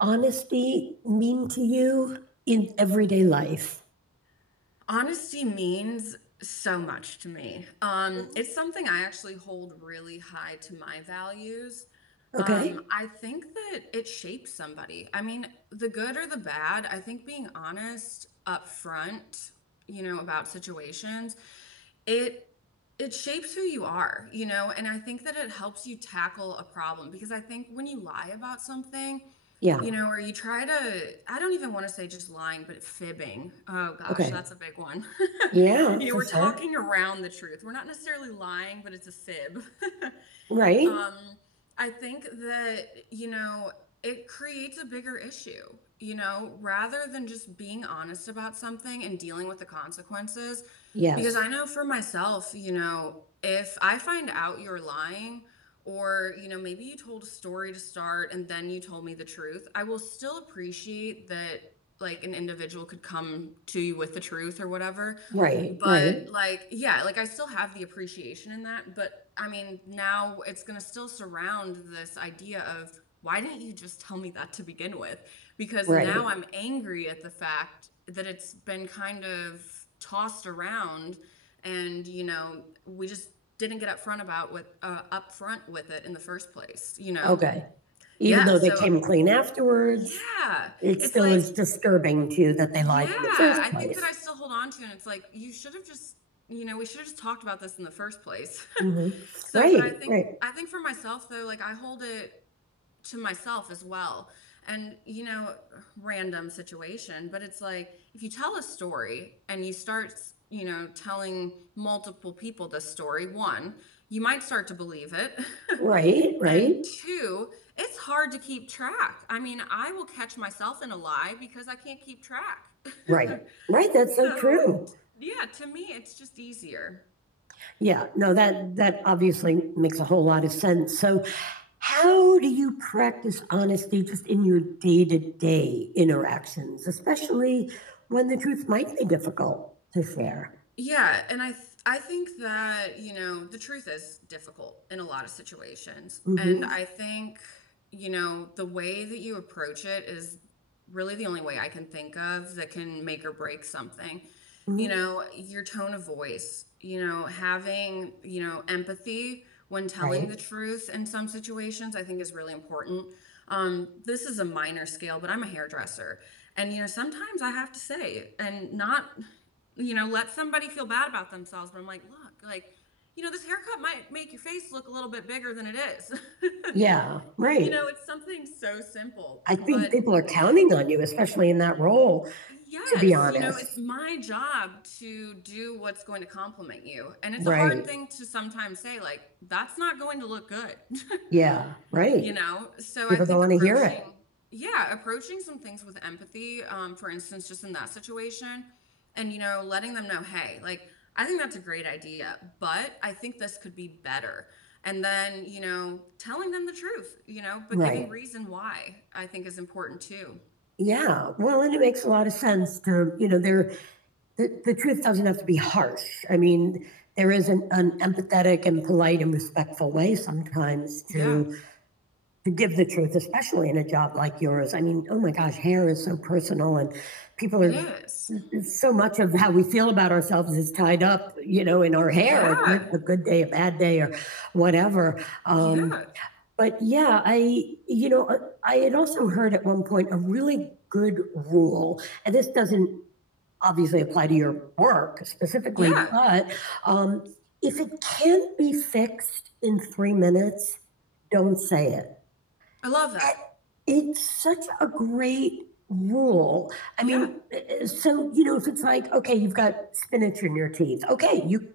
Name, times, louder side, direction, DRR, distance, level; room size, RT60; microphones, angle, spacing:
voice 1, 0.0-2.2 2.5-3.7 12.3-12.7 29.6-29.8 34.1-34.3 35.5-36.0 36.3-36.5 40.5-40.9 50.9-51.2 65.3-66.2 75.9-76.2 87.2-87.6 88.2-90.1 90.8-93.9 98.8-100.2 115.8-116.7 123.1-123.3 123.7-124.8 127.6-139.6 139.9-140.5 146.3-146.7 154.7-154.9 160.0-160.3 176.7-177.7 179.5-182.5 182.9-183.5 187.4-187.8 191.3-192.2 193.1-193.9 207.7-208.0 210.8-213.9 214.4-216.8 217.2-220.9 221.1-221.4 222.4-227.8 228.3-232.8 233.1-236.3 236.6-240.7 240.9-242.9 243.6-247.2 247.6-249.1 249.6-250.5 251.3-252.0 253.2-253.3 253.9-255.5 255.9-257.3 257.5-259.7 260.1-261.6, right 2 dB, 40° right, 11 dB, 1.3 m, -22 dB
voice 2, 4.9-11.8 12.4-19.5 19.9-22.4 23.0-29.2 29.8-40.5 40.8-41.3 41.8-43.7 44.0-50.8 51.2-53.2 53.4-55.4 55.8-61.6 62.0-65.4 65.7-72.9 73.2-77.7 78.1-79.6 80.0-81.2 81.6-83.2 83.6-87.4 88.0-88.9 89.9-91.4 92.8-96.1 96.5-100.1 100.4-102.3 103.0-107.9 108.1-115.8 116.4-123.7 124.2-124.7 125.2-127.0 140.8-147.6 147.9-150.4 150.9-169.3 169.8-172.6 173.2-176.7 177.6-179.9 180.3-180.6 182.5-191.2 192.2-194.1 194.5-198.6 199.1-200.8 201.1-210.4 221.1-221.4 227.6-228.4 232.2-232.9 235.6-236.1 245.7-246.2 252.8-253.3 257.0-257.3, left 4 dB, 65° left, 10 dB, 1.4 m, -33 dB
22.0 x 16.5 x 3.4 m, 0.37 s
head